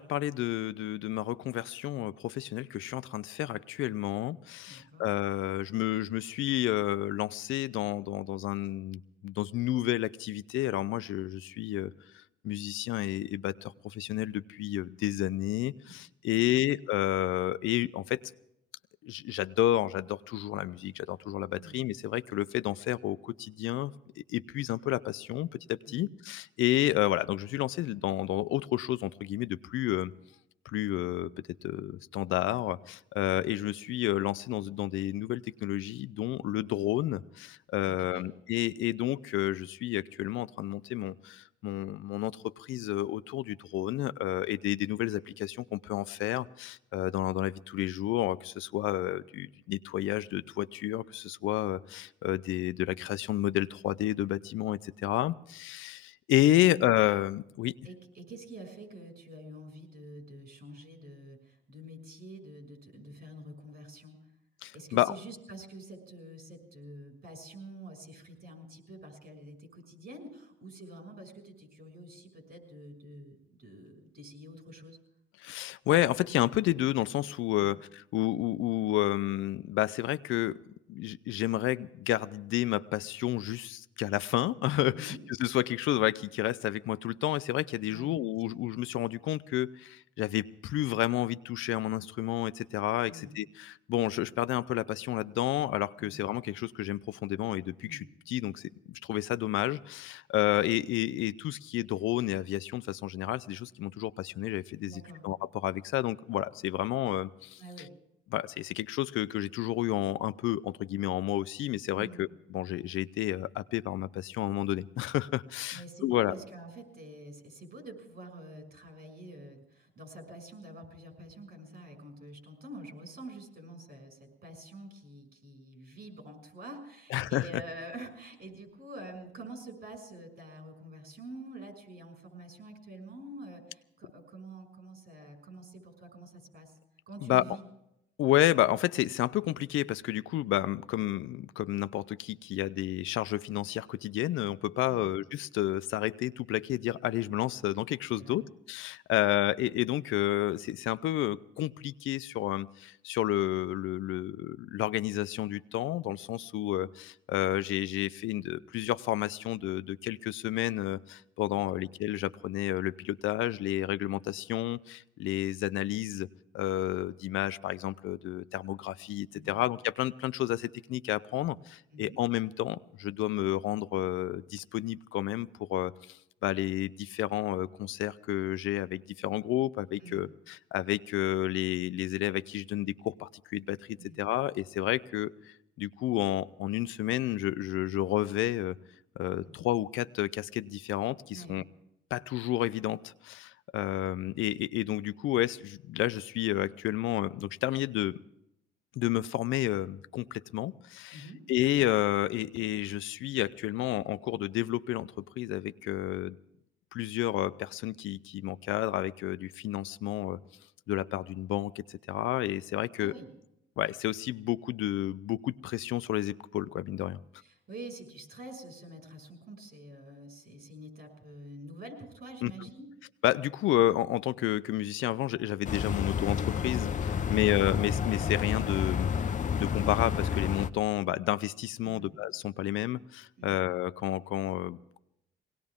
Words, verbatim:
Parler de de de ma reconversion, heu, professionnelle que je suis en train de faire actuellement. D'accord. Heu, je me je me suis, heu, lancé dans dans dans un dans une nouvelle activité. Alors moi, je je suis, heu, musicien et et batteur professionnel depuis, heu, des années et OK. heu et en fait, j j'adore j'adore toujours la musique, j'adore toujours la batterie, mais c'est vrai que le fait d'en faire au quotidien é épuise un peu la passion petit à petit Oui. et heu, voilà, donc je me suis lancé dans dans «autre chose» entre guillemets de plus, heu, plus, heu, peut-être, heu, standard, heu et je me suis, heu, lancé dans dans des nouvelles technologies dont le drone, hem OK. et et donc heu, je suis actuellement en train de monter mon mon mon entreprise, heu, autour du drone, heu et des des nouvelles applications qu'on peut en faire, heu, dans dans la vie de tous les jours, que ce soit, heu, du du nettoyage de toiture, que ce soit, heu heu, des de la création de modèles trois D de bâtiments et cetera et Et heu oui? et et qu'est-ce qui a fait que tu as eu envie de de changer de de métier, de de te de faire une reconversion? Est-ce que c'est Bah juste parce que cette, heu, cette, heu, passion, heu, s'effritait un petit peu parce qu'elle était quotidienne? Ou c'est vraiment parce que tu étais curieux aussi peut-être de de de d'essayer autre chose? Ouais, en fait, il y a un peu des deux dans le sens où, heu, Mmh. où où où, hem, bah, c'est vrai que j j'aimerais garder ma passion jusqu'à la fin, Mmh. que ce soit quelque chose, voilà, qui qui reste avec moi tout le temps et c'est vrai qu'il y a des jours Ouais. où j où je me suis rendu compte que j'avais plus vraiment envie de toucher à mon instrument et cetera et que Mmh. c'était bon, je je perdais un peu la passion là-dedans, alors que c'est Mmh. vraiment quelque chose que j'aime profondément et depuis que je suis Mmh. petit, donc c'est je trouvais ça dommage. Heu et et et tout ce qui est drone et aviation de façon générale, c'est des choses qui m'ont toujours passionné. J'avais fait des études D'accord. en rapport avec ça, donc voilà, c'est vraiment, heu, Ah oui. voilà, c'est c'est quelque chose que que j'ai toujours eu en un peu, entre guillemets, «en moi» aussi, mais c'est vrai Mmh. que, bon, j'ai j'ai été, heu, happé par ma passion à un moment donné. Mais c'est beau Voilà. parce qu'en fait, tu c'est c'est beau de pouvoir, heu, travailler, heu, dans sa passion, d'avoir plusieurs passions comme ça et quand, heu, je t'entends, je ressens justement ce cette passion qui qui vibre en toi et heu et du coup, hem, comment se passe, heu, ta reconversion? Là, tu es en formation actuellement? Heu, co comment comment ça comment c'est pour toi? Comment ça se passe? Comment tu le Bah, vis? ouais, bah, en fait, c'est c'est un peu compliqué parce que du coup, bah, mmh, comme comme n'importe qui qui a des charges financières quotidiennes, heu, on peut pas, Mmh. heu, juste, heu, s'arrêter, tout plaquer et dire: «Allez, je me lance, heu, dans quelque chose Ouais. d'autre». Heu et et donc heu, c'est c'est un peu, heu, compliqué sur, hem, sur le le le l'organisation du temps, dans le sens où, heu heu, j'ai j'ai fait une de plusieurs formations de de quelques semaines, heu, pendant, heu, lesquelles j'apprenais, heu, le pilotage, les réglementations, les analyses, heu, d'images, par exemple, de thermographie et cetera. Donc Mmh. il y a plein de plein de choses assez techniques à apprendre et Mmh. en même temps, je dois me rendre, heu, disponible quand même pour, heu, bah, les différents, heu, concerts que j'ai avec différents groupes, avec, heu, Mmh. avec, heu, les les élèves à qui je donne des cours particuliers de batterie et Mmh. cetera et c'est vrai que, du coup, en en une semaine, je je je revêts, heu heu, trois ou quatre casquettes différentes qui sont Ouais. pas toujours évidentes. Hem et et et donc du coup, ouais, s j là, je suis, heu, actuellement, heu donc j'ai terminé de de me former, heu, complètement Mmh. et heu et et je suis actuellement en en cours de développer l'entreprise avec, heu, plusieurs, heu, personnes qui qui m'encadrent, avec, heu, du financement, heu, de la part d'une banque et cetera et c'est vrai Ah que, oui. ouais, c'est aussi beaucoup de beaucoup de pression sur les épaules, quoi, mine de rien. Oui, c'est du stress, se mettre à son compte, c'est, heu, c'est c'est une étape, heu, nouvelle pour toi, Mmh. j'imagine? Bah, du coup, heu, en en tant que que musicien avant, j'ai j'avais déjà mon auto-entreprise, mais heu, mais c mais c'est rien de de comparable parce que les montants, bah, d'investissement de Mmh. base sont pas les mêmes. Mmh. Heu, quand quand, heu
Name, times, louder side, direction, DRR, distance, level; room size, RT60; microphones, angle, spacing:
voice 1, 0.0-11.9 12.4-18.2 19.0-30.1 30.7-31.3 31.6-57.7 64.6-65.1 75.4-80.6 80.9-107.6 108.3-116.3 127.1-127.5 137.2-137.4 138.2-166.3 166.5-176.2 176.4-185.3 185.8-188.7 189.2-191.6 192.1-198.2 199.0-206.4 206.9-210.4 210.9-213.1 213.8-217.2 222.4-222.5 223.2-229.1 229.5-235.0, left 14 dB, 80° left, 14 dB, 0.5 m, -31 dB
voice 2, 4.7-5.1 16.5-16.7 21.6-21.8 25.8-26.1 37.8-38.3 56.6-56.7 57.8-64.2 64.7-75.0 77.6-77.7 84.9-85.2 87.9-88.2 93.0-93.3 96.0-96.2 97.8-98.0 104.9-105.3 107.6-107.9 111.9-112.3 115.7-136.8 137.1-137.6 144.9-145.1 148.2-148.4 161.5-161.9 169.3-169.5 171.9-172.2 180.0-180.2 184.0-184.2 189.4-189.6 191.3-191.6 201.1-201.4 213.0-213.3 217.4-222.9 227.1-227.4 231.8-232.1 233.4-233.6, right 1 dB, 50° right, 6 dB, 6.1 m, -47 dB
sound 1, 225.6-230.7, left 7 dB, 40° left, 0.6 m, -30 dB
22.0 x 18.0 x 3.6 m, 0.79 s
cardioid pair, 90°, 20 cm